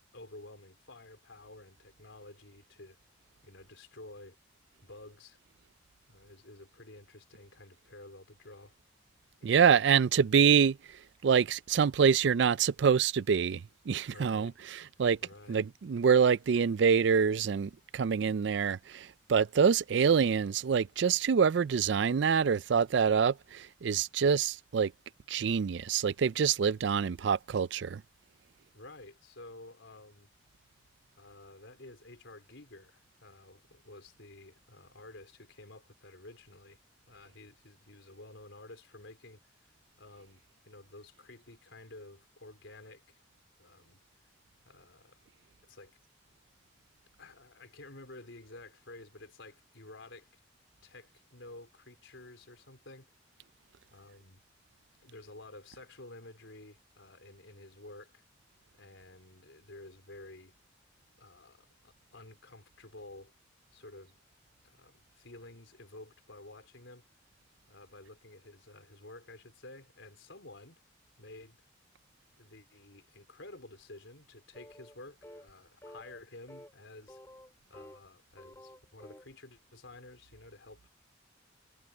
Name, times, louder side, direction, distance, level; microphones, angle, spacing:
voice 1, 0.1-3.0 3.4-4.4 4.8-5.4 6.1-8.8 9.4-9.5 14.1-14.6 15.2-15.7 28.7-30.3 31.2-36.8 37.1-39.7 40.0-43.2 43.6-44.0 44.6-45.2 45.7-46.0 47.2-50.3 50.8-53.1 53.9-54.4 55.0-58.2 58.8-60.5 61.2-63.3 63.7-64.2 64.6-67.1 67.7-70.8 71.2-71.6 72.4-77.2 77.7-80.9, left 2 dB, 75° left, 4.1 m, -51 dB
voice 2, 9.4-10.8 11.2-13.6 13.9-15.2 15.5-24.9 25.3-28.0, right 6 dB, 65° right, 0.4 m, -26 dB
sound 1, 74.5-75.0 75.2-75.5 75.8-76.2 76.5-76.7 77.1-78.1 78.3-79.3, left 1 dB, 15° left, 4.8 m, -51 dB
head